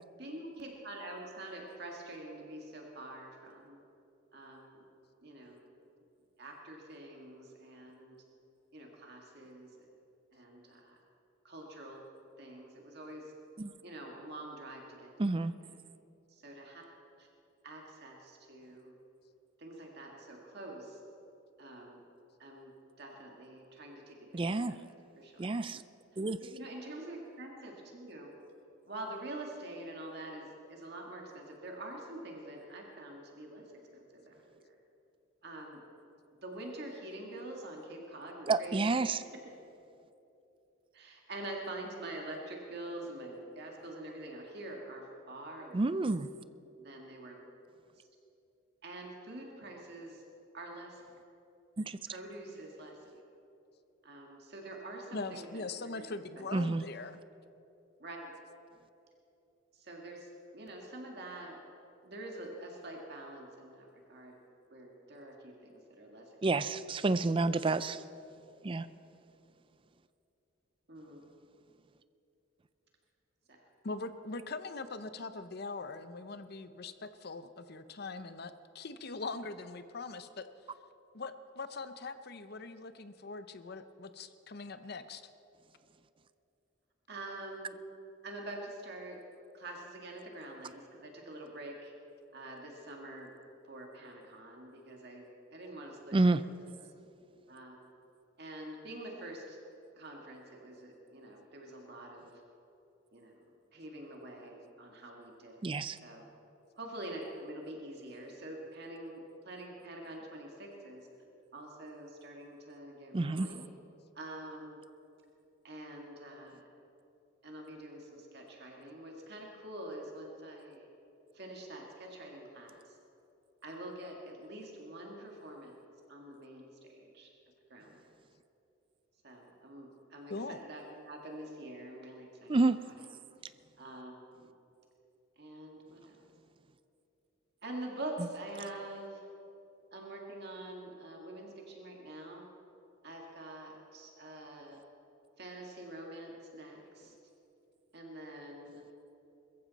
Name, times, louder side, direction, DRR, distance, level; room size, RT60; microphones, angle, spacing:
voice 1, 0.1-3.8 4.3-4.9 5.2-5.6 6.4-8.1 8.7-9.8 10.3-11.0 11.4-12.0 12.4-13.3 13.8-15.1 15.4-15.5 16.3-16.8 17.2-17.3 17.6-18.9 19.6-21.0 21.6-22.0 22.4-22.7 23.0-25.6 26.4-28.3 28.9-33.6 33.9-34.7 35.4-35.8 36.4-39.4 40.9-45.9 46.8-47.4 48.0-48.1 48.8-50.2 50.5-51.0 52.1-53.2 54.0-56.1 56.4-56.5 58.0-58.3 59.7-61.6 62.0-64.4 64.7-66.6 70.9-71.2 73.5-73.6 87.1-87.8 88.2-89.2 89.5-91.9 92.3-93.3 93.7-95.2 95.5-96.5 97.5-97.8 98.4-99.6 99.9-102.4 103.1-103.3 103.7-105.5 106.0-106.2 106.8-111.1 111.5-113.6 114.1-114.8 115.6-116.6 117.4-120.9 121.3-123.0 123.6-125.7 126.1-127.3 127.7-128.1 129.2-132.9 133.8-134.5 135.4-136.3 137.6-139.3 139.9-142.4 143.0-144.8 145.4-147.1 147.9-148.8, right 1 dB, 55° right, 0 dB, 1.9 m, -46 dB
voice 2, 15.2-15.5 24.3-24.7 25.4-25.8 26.2-26.4 38.5-39.2 45.7-46.3 51.8-52.0 56.5-56.8 66.4-68.0 68.6-68.9 96.1-96.4 105.6-106.0 113.1-113.5 132.5-132.8, right 3 dB, 25° right, 14 dB, 0.4 m, -29 dB
voice 3, 55.1-57.2 73.8-80.5 81.1-85.2 130.3-130.6, left 3 dB, 55° left, 11 dB, 0.7 m, -42 dB
21.5 x 14.5 x 4.1 m, 2.9 s
head